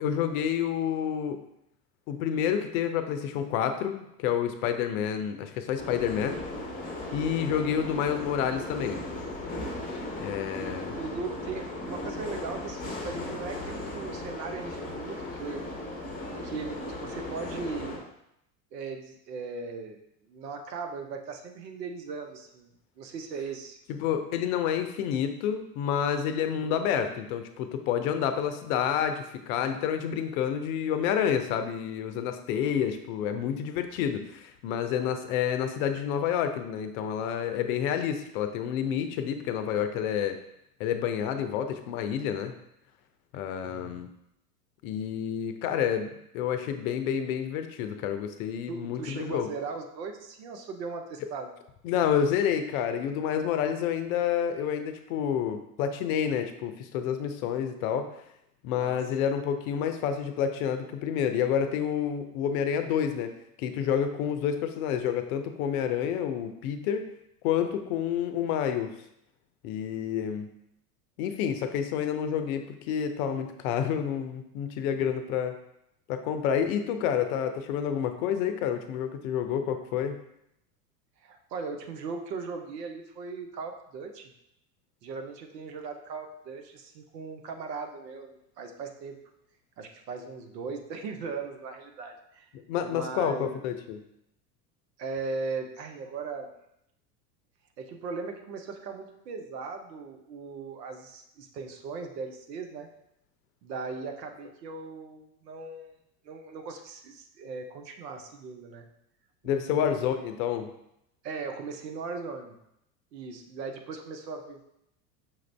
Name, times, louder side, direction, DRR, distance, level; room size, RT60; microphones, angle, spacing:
voice 1, 0.0-1.4 2.1-6.4 7.1-9.0 10.2-11.0 23.9-40.4 40.8-42.5 43.3-44.1 44.8-46.1 46.3-49.5 51.8-58.1 58.6-63.3 63.6-67.1 67.4-69.0 69.6-70.5 71.2-75.5 76.1-80.2 92.7-94.0 109.4-110.7, left 8 dB, 60° left, 8 dB, 0.6 m, -29 dB
sound 1, 5.8-18.0, left 2 dB, 15° left, 0.9 m, -37 dB
voice 2, 10.7-15.6 16.4-18.0 18.7-20.0 20.2-22.7 23.0-23.8 43.6-44.0 48.7-51.5 58.8-59.0 75.0-75.2 81.2-84.3 85.0-89.1 89.8-92.5 92.8-93.5 95.0-96.5 97.8-102.9 103.6-105.9 106.2-108.9 109.4-109.9 111.2-112.6 113.1-114.6, right 4 dB, 80° right, 5 dB, 0.8 m, -38 dB
5.7 x 2.5 x 3.3 m, 0.79 s
hypercardioid pair, 90°, 49 cm